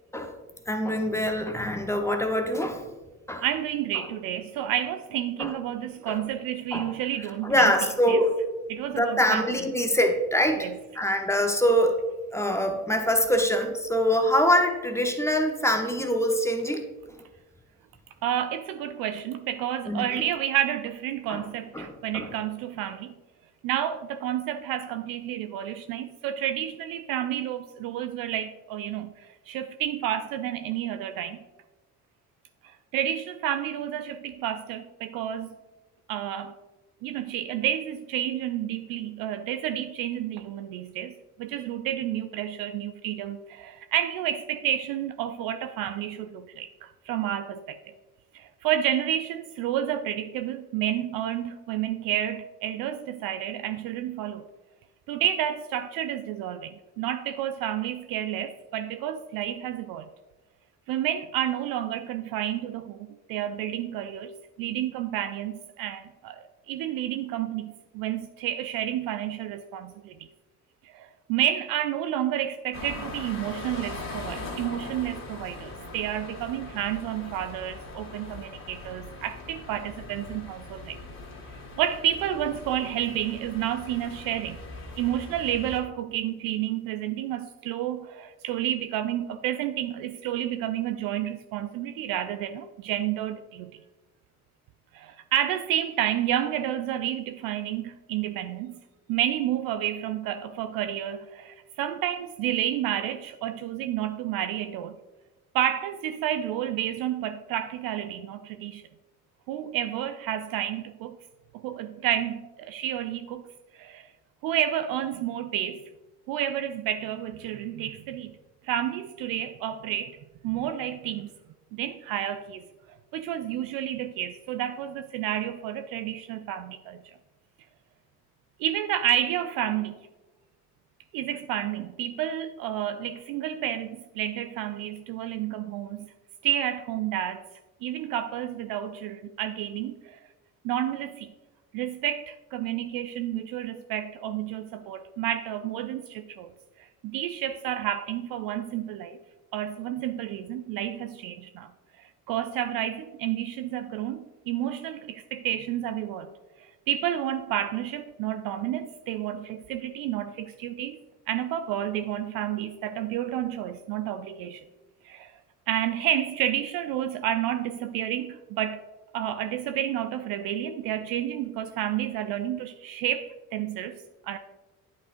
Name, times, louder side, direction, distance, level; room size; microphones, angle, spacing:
voice 1, 0.7-2.9 3.3-3.4 5.4-5.5 6.1-6.2 6.7-6.9 7.4-8.4 8.9-10.7 11.0-12.0 12.3-16.9 19.9-20.2 21.3-21.4 21.7-22.3, equal, 5° left, 0.9 m, -24 dB
voice 2, 3.4-8.2 8.7-9.7 10.6-10.8 18.2-23.1 23.6-31.4 32.6-35.6 36.1-36.5 37.0-47.8 48.3-54.4 55.1-60.1 60.9-64.3 64.6-70.1 70.8-81.0 81.8-84.6 85.0-93.7 94.9-98.8 99.1-105.0 105.5-108.8 109.5-111.2 111.5-113.4 113.7-114.1 114.4-115.8 116.3-118.3 118.6-120.2 120.4-121.3 121.7-122.7 123.1-127.0 128.6-129.9 131.1-136.1 136.4-137.5 137.8-140.2 140.6-141.3 141.7-146.5 146.8-149.2 149.5-151.7 152.0-156.3 156.6-161.0 161.3-164.6 165.0-165.3 165.7-168.8 169.1-174.4, right 11 dB, 50° right, 0.5 m, -30 dB
sound 1, 72.7-85.8, left 2 dB, 35° left, 1.9 m, -41 dB
11.0 x 4.1 x 2.5 m
figure-of-eight pair, 45°, 45 cm